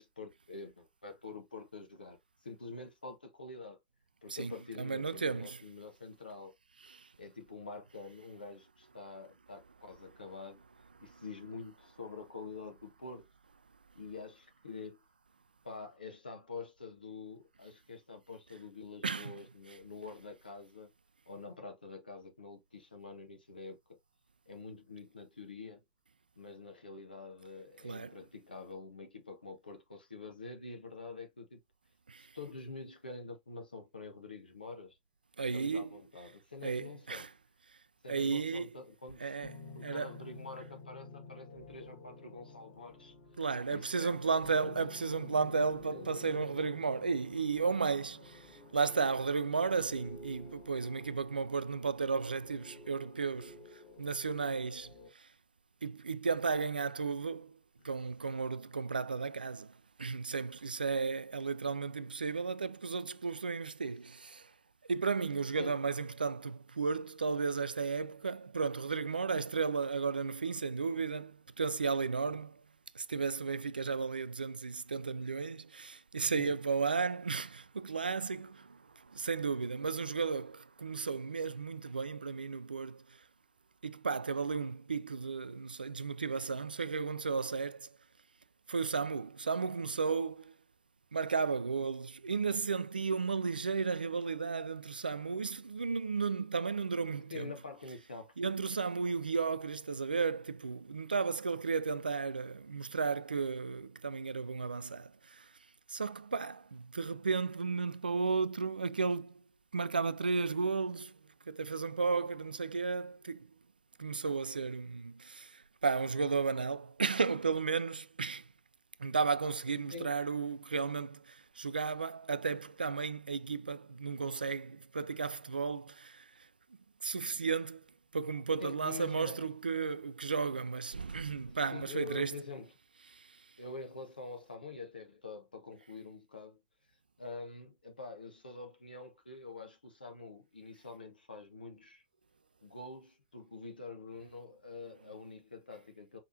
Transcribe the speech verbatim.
Porto, é, vai pôr o Porto a jogar. Simplesmente falta qualidade. Porque sim, também não temos. O melhor central é tipo um Marcano, um gajo que está, está quase acabado. Isso diz muito sobre a qualidade do Porto. E acho que pá, esta aposta do. Acho que esta aposta do Vilas Boas no, no ouro da casa, ou na prata da casa, que não o quis chamar no início da época, é muito bonito na teoria, mas na realidade claro. É impraticável uma equipa como o Porto conseguir fazer. E a verdade é que tipo, se todos os miúdos que vierem da formação forem Rodrigues Moras, aí à vontade. A cena é que não são. Aí quando é, era Rodrigo Mora que aparece, aparecem três ou quatro Gonçalo Borges. Claro, é preciso um plantel, é preciso um plantel para, para sair um Rodrigo Mora. E, e ou mais. Lá está, Rodrigo Mora, assim, e depois uma equipa como o Porto não pode ter objetivos europeus, nacionais e, e tentar ganhar tudo com, com ouro, com prata da casa. Isso é, é literalmente impossível, até porque os outros clubes estão a investir. E para mim, o jogador mais importante do Porto, talvez esta época, pronto, Rodrigo Mora, a estrela agora no fim, sem dúvida, potencial enorme. Se tivesse no Benfica já valia duzentos e setenta milhões e saía para o ano, o clássico, sem dúvida. Mas um jogador que começou mesmo muito bem para mim no Porto e que pá, teve ali um pico de não sei, desmotivação, não sei o que aconteceu ao certo, foi o Samu. O Samu começou... marcava golos, ainda se sentia uma ligeira rivalidade entre o Samu, isso não, não, também não durou muito tempo. Na parte inicial. E entre o Samu e o Gyökeres, estás a ver? Tipo, notava-se que ele queria tentar mostrar que, que também era bom avançado. Só que pá, de repente, de um momento para o outro, aquele que marcava três golos, que até fez um póquer, não sei o quê, começou a ser um, pá, um jogador banal, ou pelo menos... não estava a conseguir mostrar o que realmente jogava, até porque também a equipa não consegue praticar futebol suficiente para como ponta de lança mostre o que, o que joga, mas, pá, mas foi triste. Eu em relação ao Samu, e até para, para concluir um bocado, um, epá, eu sou da opinião que eu acho que o Samu inicialmente faz muitos gols, porque o Vítor Bruno, a, a única tática que ele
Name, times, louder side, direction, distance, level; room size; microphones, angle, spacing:
voice 1, 0.0-2.2 2.4-3.8 4.2-6.5 7.2-10.6 11.0-13.2 13.9-15.0 15.6-20.9 21.3-23.8 24.5-25.8 26.4-31.6 32.2-35.0 35.5-37.3 38.0-39.4 39.7-43.1 43.7-44.7 45.9-46.1 57.8-57.9 63.8-63.9 65.6-65.8 76.2-76.6 97.3-98.3 119.9-120.1 128.6-129.5 131.5-132.7 133.6-136.6 137.2-142.0 142.6-146.2, left 4 dB, 85° left, 1.3 m, -46 dB
voice 2, 4.3-5.6 6.9-7.1 19.0-19.4 27.8-28.2 32.1-32.3 35.4-36.0 36.6-37.3 38.1-38.7 39.2-39.5 39.8-40.1 43.4-53.6 54.0-55.3 55.8-57.5 57.8-59.7 60.0-64.5 64.9-72.6 72.9-83.2 83.8-87.9 88.7-90.5 91.1-97.5 98.4-105.5 105.9-109.4 109.7-111.1 111.5-113.5 114.0-118.5 119.0-126.3 127.0-127.8 128.1-132.4 133.1-133.4, right 5 dB, 85° right, 0.3 m, -34 dB
sound 1, 39.4-55.1, left 3 dB, 65° left, 2.2 m, -52 dB
4.8 x 3.6 x 2.7 m
figure-of-eight pair, 90°, 5 cm